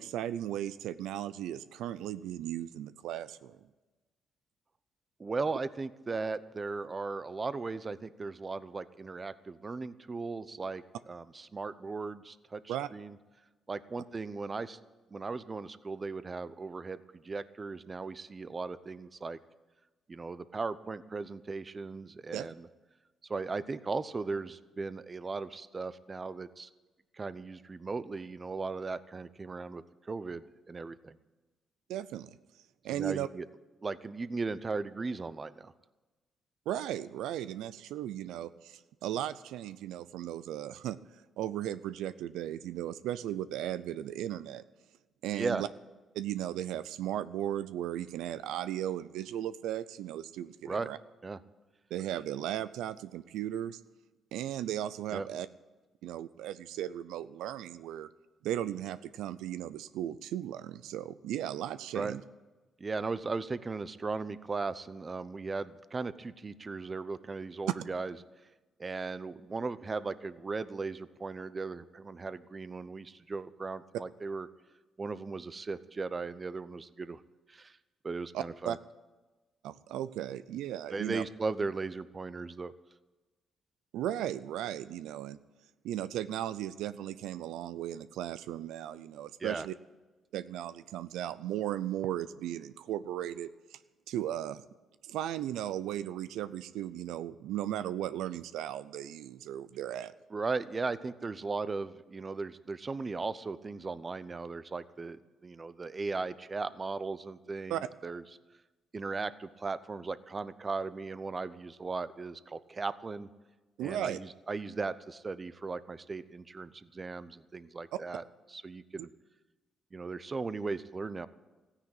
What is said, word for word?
Exciting ways technology is currently being used in the classroom. Well, I think that there are a lot of ways. I think there's a lot of like interactive learning tools like um, smart boards, touch Right. screens. Like one thing when I s- when I was going to school, they would have overhead projectors. Now we see a lot of things like, you know, the PowerPoint presentations. Yep. And so I, I think also there's been a lot of stuff now that's kind of used remotely. You know, a lot of that kind of came around with the COVID and everything. Definitely. So And now you you know, can get like you can get entire degrees online now. right, right, and that's true. You know, a lot's changed. You know, from those uh, overhead projector days. You know, especially with the advent of the internet, and Yeah. like and, you know, they have smart boards where you can add audio and visual effects. You know, the students can Right. interact. Yeah. They have their laptops and computers, and they also have, Yep. ac- you know, as you said, remote learning where they don't even have to come to you know the school to learn. So yeah, a lot's Right. changed. Yeah, and I was I was taking an astronomy class, and um, we had kind of two teachers. They were both kind of these older guys, and one of them had like a red laser pointer. The other one had a green one. We used to joke around like they were. One of them was a Sith Jedi, and the other one was the good one. But it was kind of fun. Oh, okay. Yeah. They You they know, used to love their laser pointers though. right, right. You know, and, you know, technology has definitely came a long way in the classroom now, you know, Yeah. especially as technology comes out more and more, it's being incorporated to uh, find, you know, a way to reach every student, you know, no matter what learning style they use or they're at. Right. Yeah, I think there's a lot of, you know, there's there's so many also things online now. There's like the, you know, the A I chat models and Right. things. There's interactive platforms like Khan Academy, and one I've used a lot is called Kaplan. And I Right. use I use that to study for like my state insurance exams and things like Okay. that. So you can, you know, there's so many ways to learn now.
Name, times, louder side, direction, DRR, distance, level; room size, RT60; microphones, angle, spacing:
voice 1, 0.0-3.6 12.7-12.9 22.3-22.5 31.9-32.3 32.8-33.3 36.7-41.0 41.4-44.6 45.2-45.7 46.1-51.0 51.9-53.8 54.3-55.5 56.0-58.1 58.4-62.2 78.3-78.8 79.6-81.2 83.9-85.4 85.8-89.7 90.3-93.8 94.1-94.6 95.0-100.1 107.7-107.8 113.8-114.2, right 12 dB, 90° right, 14 dB, 0.5 m, -36 dB
voice 2, 5.2-13.2 13.7-14.8 15.1-19.4 20.1-22.7 23.3-26.7 27.1-31.2 32.9-33.5 33.8-35.7 45.3-45.6 50.6-50.9 51.2-51.4 55.1-55.3 61.9-62.2 62.8-68.1 68.8-74.5 75.0-77.2 77.5-77.8 78.0-78.8 80.9-82.7 89.4-89.7 100.3-108.2 108.9-113.3 113.8-118.2 118.5-119.1 119.9-121.3, right 4 dB, 30° right, 15 dB, 0.7 m, -37 dB
15.0 x 9.9 x 8.8 m, 1.2 s
cardioid pair, 90°, 0 cm